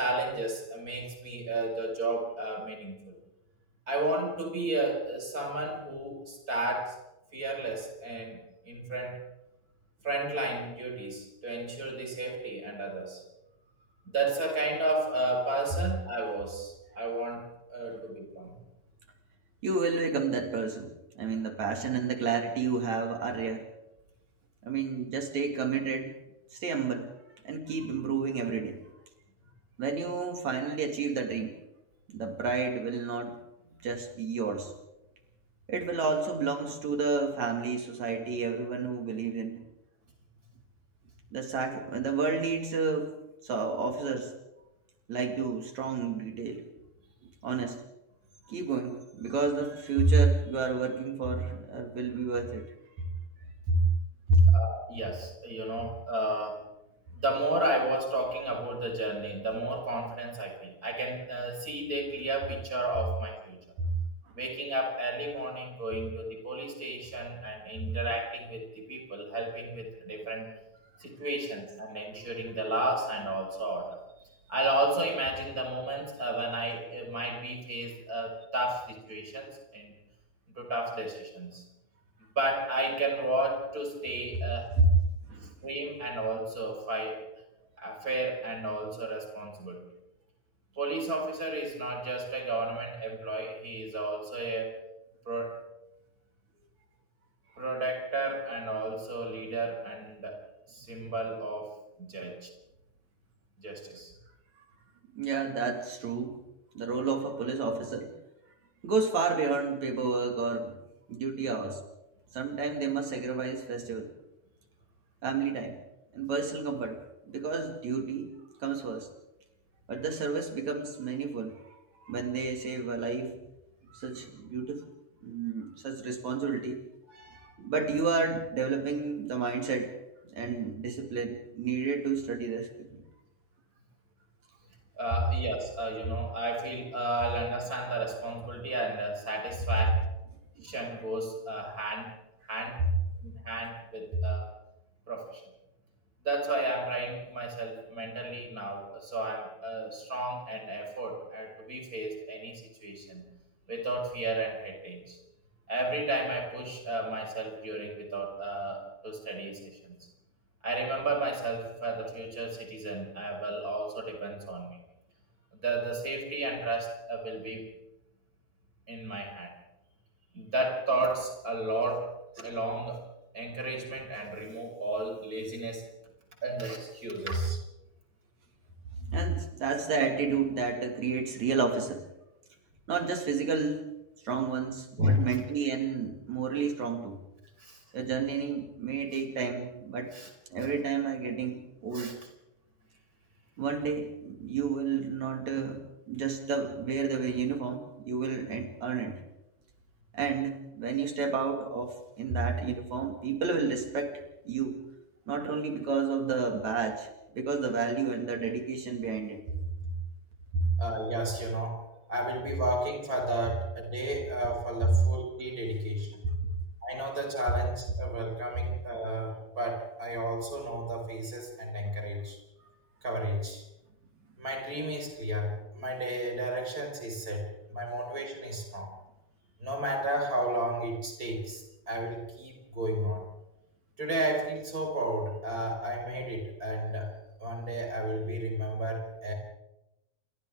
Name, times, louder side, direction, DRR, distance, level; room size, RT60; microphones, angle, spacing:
voice 1, 0.0-3.1 3.9-7.0 7.3-9.2 10.0-13.2 14.1-18.6 54.5-56.6 57.1-63.6 64.3-70.5 71.0-74.0 74.5-79.9 80.5-81.6 82.4-84.7 85.6-87.2 87.8-89.8 90.8-94.7 95.3-95.6 97.6-100.4 100.7-101.7 102.0-102.5 103.6-104.1 127.1-127.5 135.0-140.0 140.6-142.1 142.5-142.8 143.2-144.5 145.1-145.4 146.2-153.3 153.7-155.2 155.7-160.0 160.6-164.8 165.6-167.7 168.9-169.5 170.3-172.1 172.4-173.0 173.3-175.8 176.4-177.6 185.0-185.4 187.6-187.8 190.1-190.3 191.9-192.1 210.8-211.8 212.1-216.1 216.8-222.4 223.0-223.6 224.4-227.4 227.7-228.9 229.6-233.2 234.0-237.1 237.4-239.3, right 2 dB, 30° right, 1 dB, 6.1 m, -33 dB
voice 2, 19.6-23.7 24.6-26.1 26.5-27.1 27.5-28.8 29.8-31.5 32.1-33.4 33.8-34.7 35.7-39.6 41.3-43.1 43.4-44.3 45.1-46.7 47.4-47.8 48.5-52.7 53.7-53.8 54.3-54.5 63.8-63.9 84.8-84.9 85.3-85.5 105.2-106.4 106.8-108.1 108.8-110.8 111.1-111.8 112.3-114.1 115.2-115.8 116.1-117.0 117.3-118.3 118.6-119.1 119.9-121.5 122.1-123.4 123.9-124.8 125.2-126.8 127.6-129.9 130.3-133.0 140.6-140.7 144.1-144.2 179.1-182.1 182.9-183.9 184.2-187.2 187.9-190.1 190.5-192.2 193.6-195.8 196.1-199.2 200.1-204.8 205.3-209.4 210.5-210.7 214.8-214.9, right 4 dB, 70° right, 4 dB, 3.6 m, -30 dB
29.5 x 26.5 x 3.7 m, 0.89 s
omnidirectional pair, 3.4 m